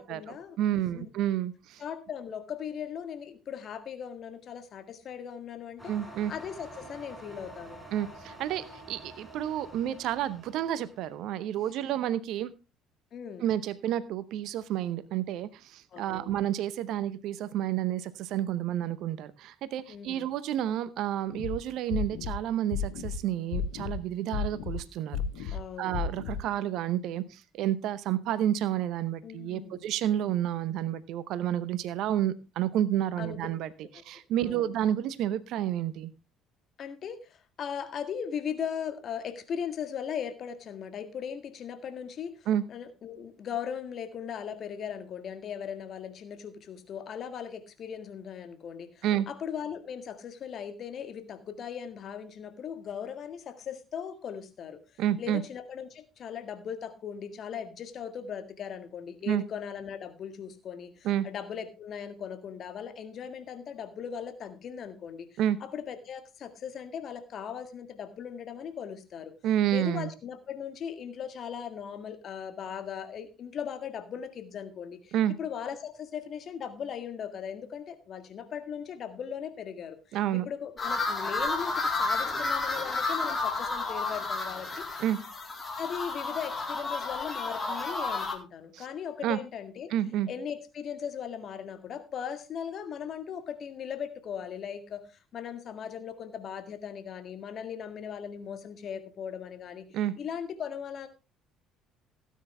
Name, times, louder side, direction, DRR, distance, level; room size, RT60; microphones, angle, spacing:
voice 1, 0.0-1.1 1.8-5.9 6.3-7.8 11.8-11.9 13.1-13.5 15.9-16.3 19.9-20.3 25.5-26.0 29.2-29.8 33.2-33.4 33.9-34.0 34.4-34.7 36.8-69.3 69.7-85.0 85.8-89.9 90.3-101.1, left 8 dB, 50° left, 9 dB, 1.8 m, -38 dB
voice 2, 0.6-1.8 5.9-6.3 7.9-12.5 13.4-33.7 34.0-36.1 42.5-42.6 49.0-49.3 55.0-55.4 59.3-59.4 61.0-61.3 65.4-65.6 69.4-70.1 75.1-75.4 80.1-80.5 85.0-85.2 88.7-88.8 89.2-89.4 89.9-90.3 99.9-100.1, right 11 dB, 60° right, 17 dB, 0.8 m, -30 dB
sound 1, 5.8-11.1, right 1 dB, 5° left, 5.6 m, -48 dB
sound 2, 21.3-21.5 21.9-22.3 22.7-23.1 23.5-23.9 24.3-24.7 25.1-25.5 25.9-26.4, left 10 dB, 70° left, 2.7 m, -33 dB
sound 3, 80.8-88.4, left 3 dB, 30° left, 3.7 m, -31 dB
17.0 x 9.4 x 3.4 m, 0.28 s
figure-of-eight pair, 55°, 0 cm